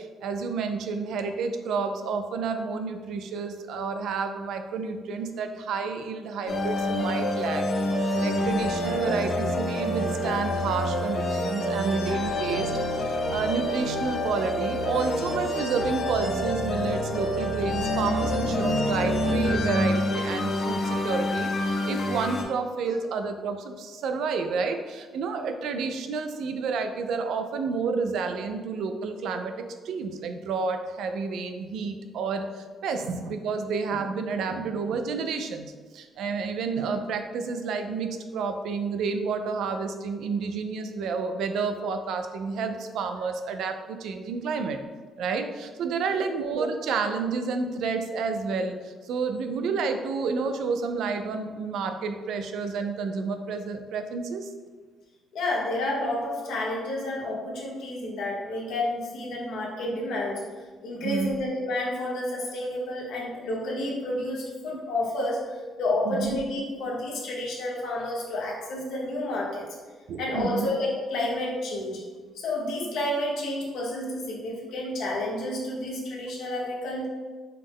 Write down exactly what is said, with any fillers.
As you mentioned, heritage crops often are more nutritious or have micronutrients that high yield hybrids might lack. Like traditional varieties may withstand harsh conditions and retain taste, uh, nutritional quality. Also, by preserving pulses, millets, local grains, farmers ensure dietary variety and food security. If one crop fails, other crops will survive, right? You know, uh, traditional seed varieties are often more resilient to local climate extremes like drought, heavy rain, heat, or pests because they have been adapted over generations. And even uh, practices like mixed cropping, rainwater harvesting, indigenous we- weather forecasting helps farmers adapt to changing climate. Right, so there are like more challenges and threats as well. So, do- would you like to, you know, show some light on market pressures and consumer pres- preferences? Yeah, there are a lot of challenges and opportunities in that. We can see that market demands increasing the Hmm. demand for the sustainable and locally produced food offers the Hmm. opportunity for these traditional farmers to access the new markets, and also Hmm. like climate change. So these climate change poses the significant challenges to these traditional agriculture.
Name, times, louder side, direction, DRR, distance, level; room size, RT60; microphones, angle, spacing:
voice 1, 0.0-7.7 8.2-44.9 45.2-54.5 61.0-61.3 66.1-66.4 70.1-70.7, right 4 dB, 80° right, 6 dB, 0.4 m, -30 dB
sound 1, 6.5-22.4, left 1 dB, 60° left, 0.6 m, -27 dB
voice 2, 55.3-60.5 60.8-69.7 70.2-77.1, left 1 dB, 85° left, -3 dB, 1.1 m, -30 dB
5.4 x 2.1 x 3.5 m, 1.4 s
cardioid pair, 90°, 0 cm